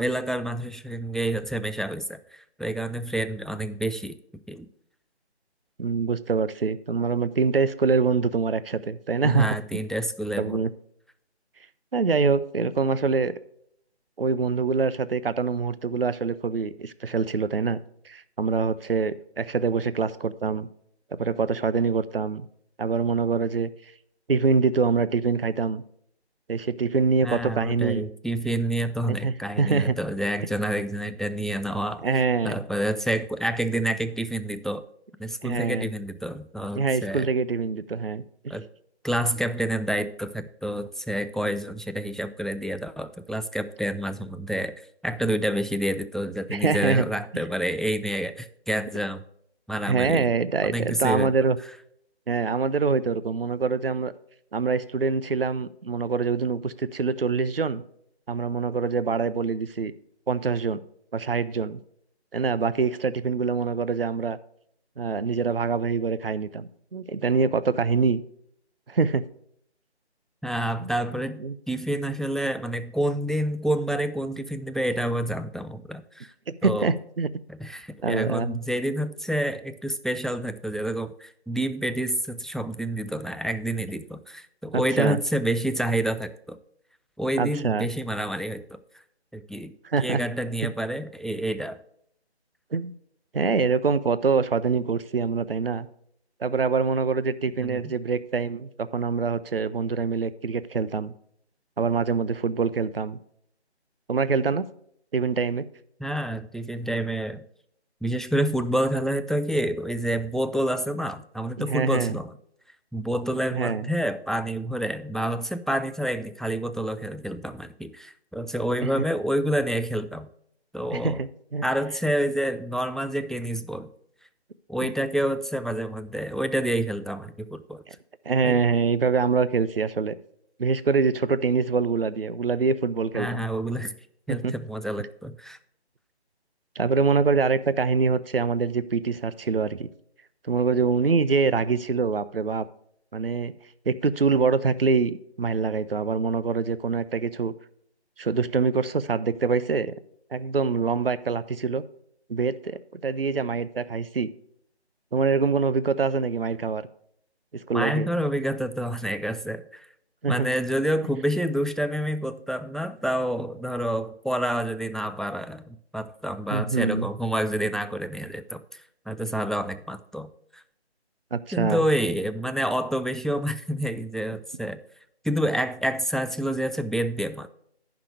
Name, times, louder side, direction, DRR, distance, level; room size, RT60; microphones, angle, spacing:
voice 1, 0.0-4.2 4.5-4.7 9.2-10.6 27.2-32.1 32.4-34.8 35.2-37.3 38.5-38.6 39.0-49.2 49.7-50.3 50.6-51.3 70.4-76.3 76.6-76.9 77.5-86.6 87.2-88.6 89.3-89.7 90.0-91.8 97.6-97.9 106.0-107.4 108.0-112.3 112.9-120.3 120.7-121.2 121.6-123.9 124.7-127.8 128.4-128.6 133.1-133.9 134.3-135.6 157.7-159.9 160.3-170.6 171.5-174.8 175.2-177.5, right 1 dB, ahead, 10 dB, 0.3 m, -28 dB
voice 2, 5.8-9.6 10.4-10.7 11.9-13.3 14.2-20.7 21.2-22.5 22.8-23.7 24.3-25.8 26.5-28.0 29.1-29.9 32.0-32.6 35.4-35.9 36.8-38.2 46.5-47.1 49.9-51.6 52.3-54.1 54.5-57.8 58.3-59.9 60.3-60.8 61.1-61.8 62.3-64.4 65.0-68.2 68.9-69.2 70.8-70.9 71.4-71.5 76.5-77.3 78.0-78.6 84.7-85.2 87.4-87.9 89.8-90.2 90.6-90.7 92.7-92.9 93.3-95.9 96.4-101.1 101.8-103.2 104.1-104.7 105.1-105.7 111.6-112.1 113.5-113.9 120.9-121.6 127.9-128.0 128.3-130.2 130.6-133.4 134.3-134.5 136.8-139.9 140.4-142.7 143.1-143.5 143.9-147.5 148.2-149.9 150.3-151.8 152.3-154.3 155.1-156.8 157.5-158.1 160.2-160.5 166.5-167.1 171.3-171.8, right 5 dB, 60° right, 15 dB, 0.5 m, -25 dB
10.0 x 5.9 x 4.9 m, 0.68 s
figure-of-eight pair, 180°, 34 cm